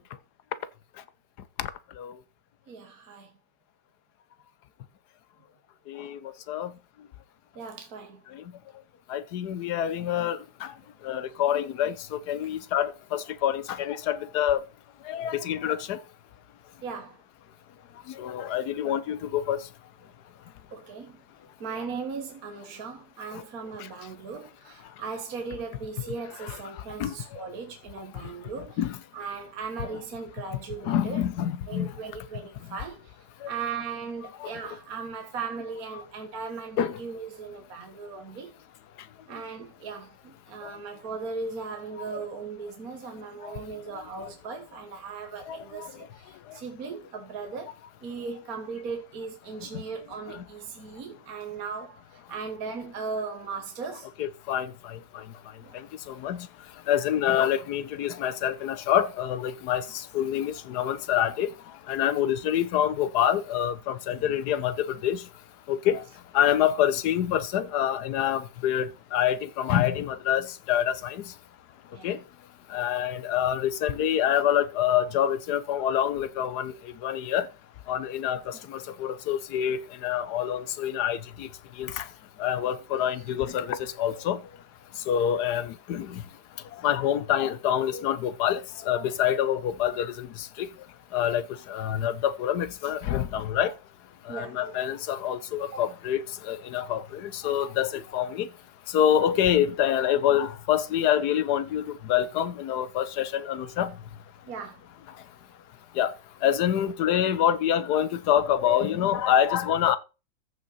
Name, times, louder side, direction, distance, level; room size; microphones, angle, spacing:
voice 1, 2.7-3.3 7.6-8.2 16.8-17.2 20.7-21.2 21.6-28.8 29.1-31.2 31.7-33.1 33.5-38.5 39.3-47.7 48.0-54.1 55.6-55.8 64.1-64.3 71.9-72.1 85.1-85.3 94.3-94.6 95.7-95.8 104.5-104.8, right 5 dB, 60° right, 1.9 m, -38 dB
voice 2, 5.9-6.7 8.3-8.4 9.1-10.7 11.0-14.6 15.0-16.0 18.1-19.7 23.3-23.4 23.8-23.9 26.4-27.4 28.2-28.3 28.8-29.0 30.8-31.9 33.4-33.5 34.4-34.5 36.8-37.0 40.6-40.7 42.0-42.2 43.4-43.6 44.2-44.3 45.5-45.9 46.5-46.6 49.7-49.8 50.3-50.4 54.2-55.3 55.7-56.5 56.9-61.5 61.9-65.3 65.7-66.0 66.3-71.3 72.0-72.2 72.7-77.5 77.9-81.5 81.8-82.1 82.4-84.4 84.9-86.2 86.7-90.7 91.1-93.7 94.2-98.5 98.9-103.9 105.9-106.1 106.4-110.0, left 10 dB, 70° left, 1.2 m, -27 dB
14.5 x 5.4 x 4.1 m
omnidirectional pair, 1.8 m